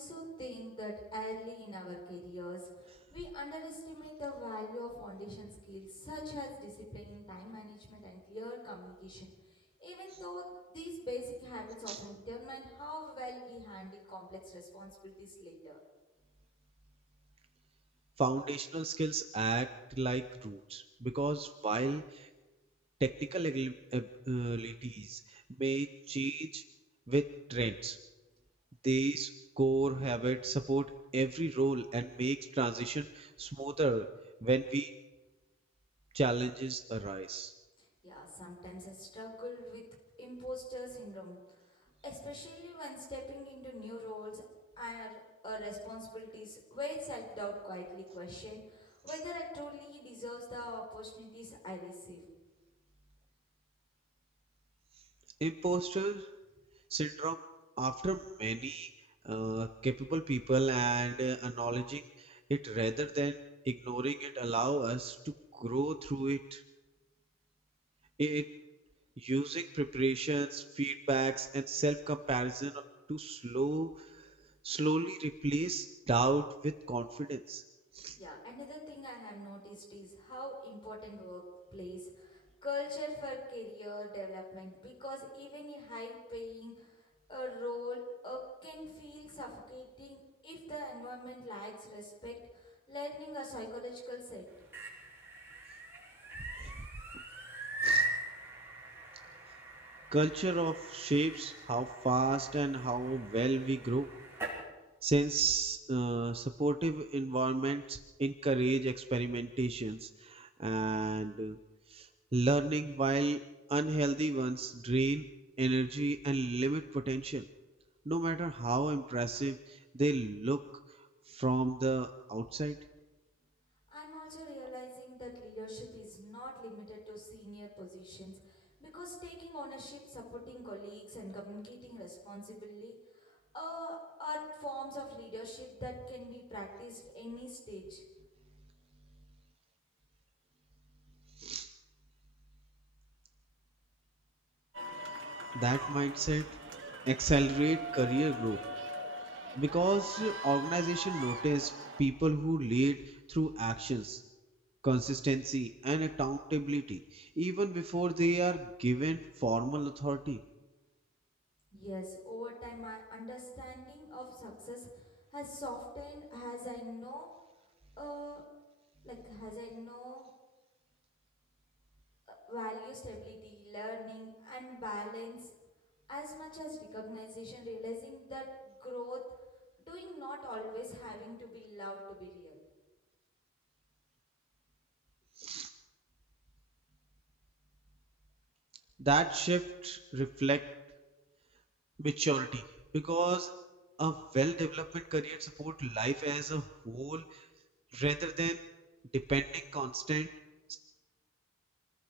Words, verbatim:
also think that early in our careers, we underestimate the value of foundation skills such as discipline, time management, and clear communication. Even though these basic habits often determine how well we handle complex responsibilities later. Foundational skills act like roots because while technical abili- abilities may change with trends, these core habits support every role and makes transition smoother when we challenges arise. Yeah, sometimes I struggle with imposter syndrome, especially when stepping into new roles and uh, responsibilities where self-doubt quietly question whether I truly deserve the opportunities I receive. Imposter syndrome after many uh, capable people and uh, acknowledging it rather than ignoring it allow us to grow through it. It using preparations, feedbacks, and self-comparison to slow slowly replace doubt with confidence. Yeah, another thing I have noticed is how important workplace culture for career development because even a high paying uh, role uh, can feel suffocating if the environment lacks respect, learning, or psychological safety. Culture of shapes how fast and how well we grow. Since uh, supportive environments encourage experimentations and learning, while unhealthy ones drain energy and limit potential, no matter how impressive they look from the outside. I'm also realizing that leadership is not limited to senior positions because taking ownership, supporting colleagues, and communicating responsibly uh, are forms of leadership that can be practiced any stage. That mindset accelerate career growth because organization notice people who lead through actions, consistency, and accountability even before they are given formal authority. Yes, over time, my understanding of success has softened as I know, uh, like as I know, uh, value stability, learning, and balance as much as recognition, realizing that growth doing not always having to be loud to be real. That shift reflect maturity because a well developed career support life as a whole rather than depending constant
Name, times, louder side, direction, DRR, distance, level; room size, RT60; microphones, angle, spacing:
voice 1, 0.0-10.5 10.7-15.8 29.8-30.1 37.8-39.8 40.2-44.4 44.8-52.3 78.2-81.4 81.7-94.5 123.9-138.0 161.7-167.3 168.0-168.4 169.0-170.3 172.3-175.5 176.1-179.2 179.8-182.6, left 1 dB, 25° left, 1 dB, 5.2 m, -44 dB
voice 2, 18.2-19.7 20.0-22.3 23.0-26.6 27.1-27.2 27.5-28.0 28.8-29.3 29.6-30.9 31.1-34.1 34.4-34.9 36.1-37.5 55.4-56.3 56.9-57.4 57.8-58.9 59.2-63.4 63.6-65.2 65.5-66.6 68.2-68.4 69.2-72.8 73.1-74.3 74.6-77.6 77.9-78.2 96.6-96.9 97.8-98.1 100.1-104.1 105.0-111.6 111.9-113.4 113.7-115.2 115.6-117.5 118.1-120.6 121.3-122.8 141.4-141.7 145.5-146.4 147.1-148.6 149.5-151.7 152.0-154.2 154.8-160.4 185.4-185.7 189.0-190.6 192.0-192.6 192.9-193.5 194.0-197.5 197.9-198.6 199.3-200.3 200.7-200.8, right 2 dB, 30° right, 9 dB, 0.6 m, -32 dB
sound 1, 94.5-104.6, right 2 dB, 10° right, 5.4 m, -40 dB
sound 2, 144.7-152.0, right 1 dB, 75° right, 3.3 m, -41 dB
27.0 x 20.0 x 5.0 m, 1.2 s
head